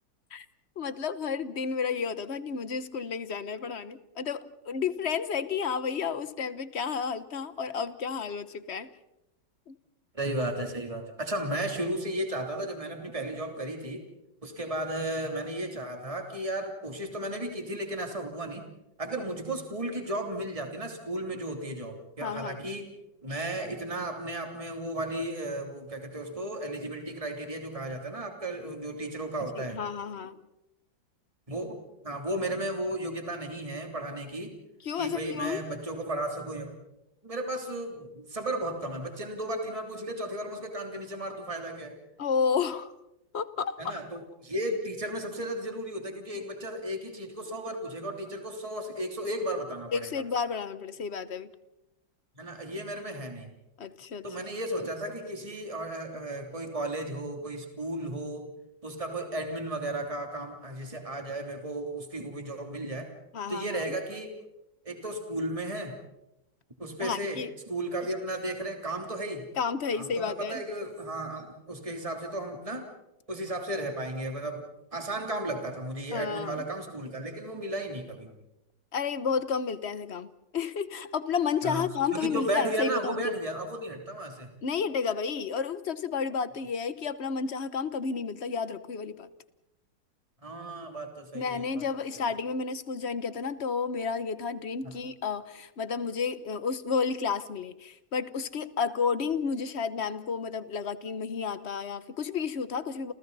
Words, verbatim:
मतलब हर दिन मेरा ये होता था कि मुझे स्कूल नहीं जाना है पढ़ाने। मतलब डिफरेंस है कि हाँ भैया उस टाइम पे क्या हाल था और अब क्या हाल हो चुका है। सही बात है, सही बात है। अच्छा, मैं शुरू से ये चाहता था, जब मैंने अपनी पहली जॉब करी थी उसके बाद अ, मैंने ये चाहा था कि यार कोशिश तो मैंने भी की थी लेकिन ऐसा हुआ नहीं। अगर मुझको स्कूल की जॉब मिल जाती ना, स्कूल में जो होती है जॉब, क्या हाँ हाँ। हालांकि मैं इतना अपने आप में वो वाली अ, वो क्या कहते हैं उसको, एलिजिबिलिटी क्राइटेरिया जो कहा जाता है ना आपका, जो टीचरों का होता जी है, हाँ हाँ हाँ। वो, हाँ, वो मेरे में वो योग्यता नहीं है पढ़ाने की क्यों कि ऐसा भाई क्यों? मैं बच्चों को पढ़ा सकूं। मेरे पास सब्र बहुत कम है। बच्चे ने दो बार तीन बार पूछ लिया, चौथी बार में उसके कान के नीचे मार, तो फायदा क्या है? ओ है ना? तो ये टीचर में सबसे ज्यादा जरूरी होता है, क्योंकि एक बच्चा एक ही चीज को सौ बार पूछेगा और टीचर को सौ से एक सौ एक बार बताना एक से पड़ेगा। एक बार बढ़ाना पड़े, सही बात है। है ना? ये मेरे में है नहीं। अच्छा तो अच्छा। मैंने ये सोचा था कि किसी अ, अ, कोई कॉलेज हो, कोई स्कूल हो, तो उसका कोई एडमिन वगैरह का काम जैसे आ जाए, मेरे को उसकी कोई जॉब मिल जाए। हाँ तो हाँ ये हाँ। रहेगा कि एक तो स्कूल में है, उस पे हाँ से कि स्कूल का भी अपना देख रहे, काम तो है ही। काम था ही, काम सही तो हमें बात है। पता है कि हाँ, उसके हिसाब से तो हम ना उस हिसाब से रह पाएंगे। मतलब आसान काम लगता था मुझे ये एडमिन वाला हाँ। काम स्कूल का, लेकिन वो मिला ही नहीं कभी। अरे बहुत कम मिलते हैं ऐसे काम। अपना मन चाहा हाँ, काम कभी क्योंकि जो मिलता बैठ है, गया सही ना वो बताऊं तो। बैठ गया, अब वो नहीं हटता वहां से। नहीं हटेगा भाई। और उस सबसे बड़ी बात तो ये है कि अपना मनचाहा काम कभी नहीं मिलता, याद रखो ये वाली बात। हाँ, बात तो सही है, मैंने बात जब तो सही स्टार्टिंग है। में मैंने स्कूल ज्वाइन किया था ना, तो मेरा ये था ड्रीम कि हाँ, अ, मतलब मुझे अ, उस वो वाली क्लास मिले। बट उसके अकॉर्डिंग मुझे शायद मैम को मतलब लगा कि नहीं आता, या फिर कुछ भी इशू था, कुछ भी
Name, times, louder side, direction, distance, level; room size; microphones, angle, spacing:
voice 1, 0.8-8.9 9.7-9.8 22.2-22.6 29.5-30.4 34.8-35.6 42.2-42.9 43.3-43.9 49.9-51.5 53.8-54.3 63.3-63.8 67.0-67.5 69.6-70.6 76.1-76.6 78.9-83.3 84.6-89.3 91.3-103.1, left 6 dB, 45° left, 1.0 m, -31 dB
voice 2, 10.1-14.0 14.4-18.6 19.0-22.9 23.2-29.8 31.5-31.8 32.0-34.5 35.0-36.8 37.2-42.0 43.8-50.2 52.3-53.5 54.2-58.5 58.8-63.1 63.5-64.3 64.8-66.0 66.8-67.4 67.7-69.4 69.9-72.8 73.3-74.6 74.9-78.3 81.6-81.9 82.1-84.5 90.4-91.8 92.1-92.3 94.8-94.9, right 1 dB, 15° right, 3.2 m, -34 dB
30.0 x 29.0 x 4.1 m
omnidirectional pair, 2.1 m